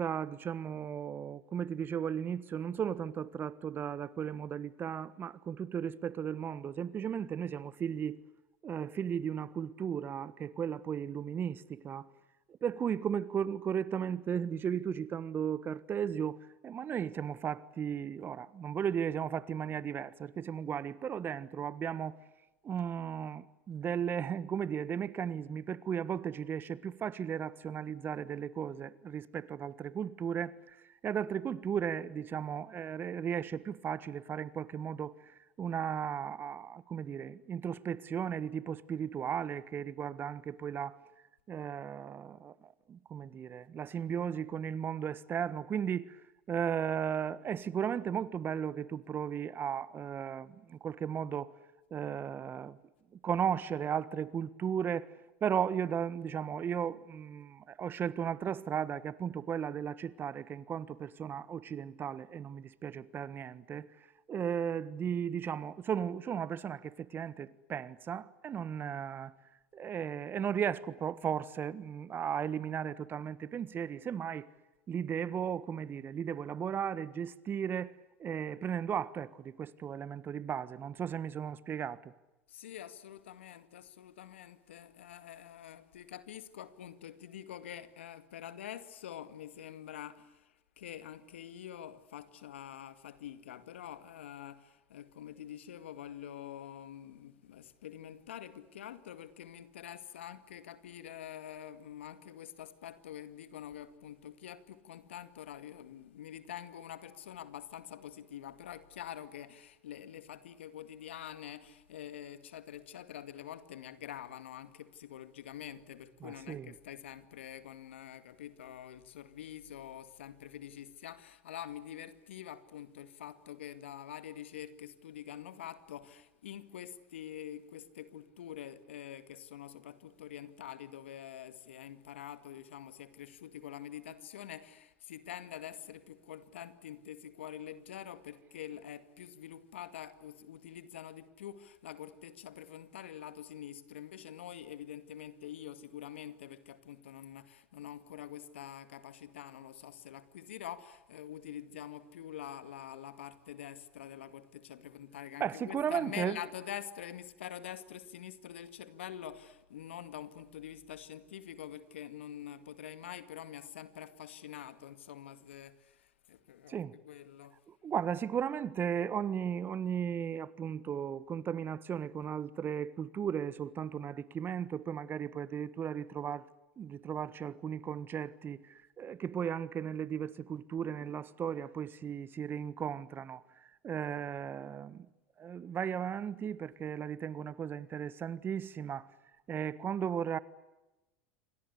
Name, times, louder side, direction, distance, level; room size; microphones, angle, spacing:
voice 1, 0.0-8.2 8.6-12.1 12.5-22.2 22.6-41.0 41.5-46.2 46.5-51.5 51.9-52.8 53.1-55.1 55.4-63.9 64.3-69.3 69.7-74.5 74.9-82.1 116.2-116.7 155.4-156.4 166.7-166.9 167.7-176.5 176.8-185.1 185.4-189.1 189.5-190.4, right 8 dB, 35° right, 1.4 m, -36 dB
voice 2, 82.5-167.6, left 10 dB, 80° left, 2.1 m, -46 dB
28.0 x 25.0 x 8.3 m
hypercardioid pair, 80°, 6 cm